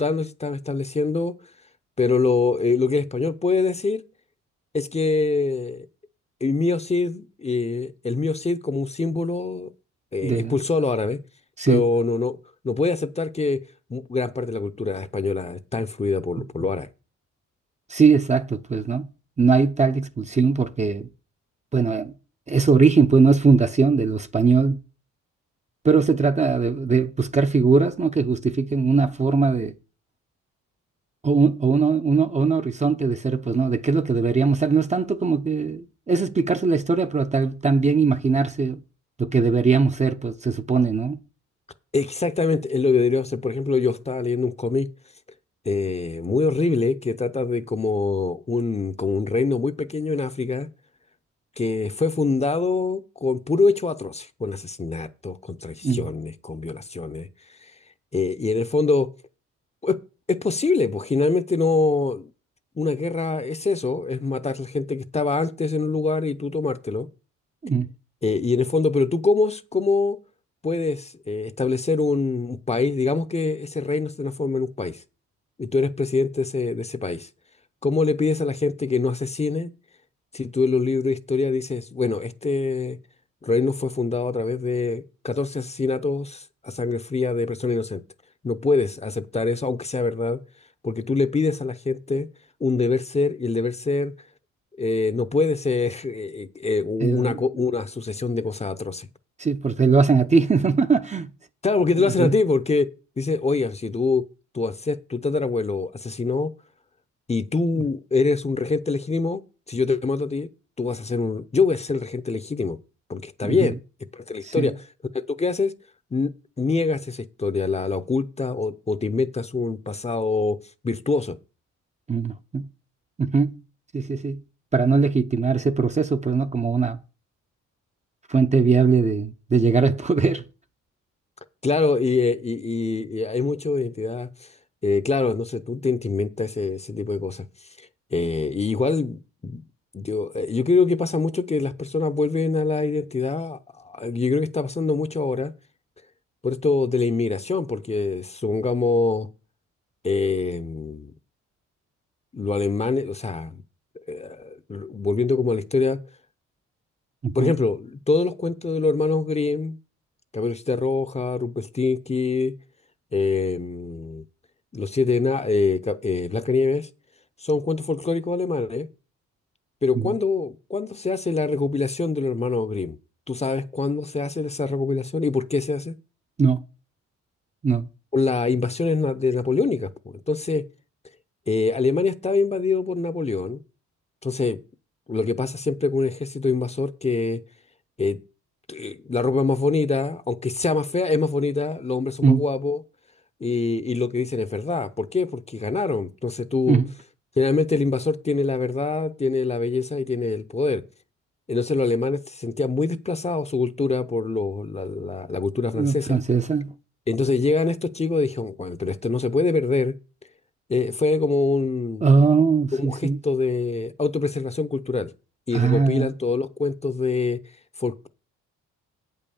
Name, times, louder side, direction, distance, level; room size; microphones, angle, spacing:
voice 1, 0.0-1.3 2.0-4.0 4.7-5.9 6.4-9.7 10.1-11.2 11.7-12.4 12.6-13.6 13.9-16.9 41.9-44.9 45.6-50.7 51.6-57.3 57.6-57.7 58.1-59.1 59.8-60.0 60.3-62.3 62.8-67.1 68.2-70.2 70.6-75.0 75.6-77.3 77.8-79.7 80.3-83.0 83.4-88.0 88.4-90.4 90.8-92.3 92.6-94.1 94.8-99.1 101.6-102.9 103.2-104.3 104.5-106.5 107.3-109.4 109.7-110.5 110.8-112.8 113.1-113.8 114.1-114.8 115.1-115.7 116.1-120.6 120.8-121.4 131.6-134.5 134.8-137.4 137.8-139.6 139.9-145.5 146.4-149.3 150.0-151.1 152.3-153.6 154.1-156.0 157.3-159.8 160.3-162.5 163.1-164.2 164.7-166.9 167.4-168.9 169.8-173.0 173.3-176.0 178.1-180.6 181.5-183.6 184.2-184.6 185.1-187.4 188.0-188.2 188.7-192.8 193.4-196.8 197.4-200.8 201.5-206.2 207.1-209.9 210.7-212.0 212.7-215.1 215.5-217.4 217.8-218.1, left 4 dB, 20° left, 0.7 m, -24 dB
voice 2, 10.2-10.6 11.6-11.8 17.9-19.1 19.4-21.1 21.7-22.1 22.5-24.8 25.8-29.7 31.2-38.8 39.2-41.2 55.8-56.1 67.6-67.9 97.0-97.4 99.4-101.3 102.2-102.3 113.4-113.7 114.4-114.7 122.1-122.6 123.2-123.6 123.9-124.4 124.7-127.0 128.3-130.4 157.2-157.5 170.0-170.1 176.4-176.6 177.6-177.9 192.2-192.4 196.7-196.9 205.7-206.7 212.0-213.2 215.5-216.1, right 5 dB, 25° right, 0.6 m, -20 dB
8.2 x 5.5 x 7.0 m
cardioid pair, 90°, 30 cm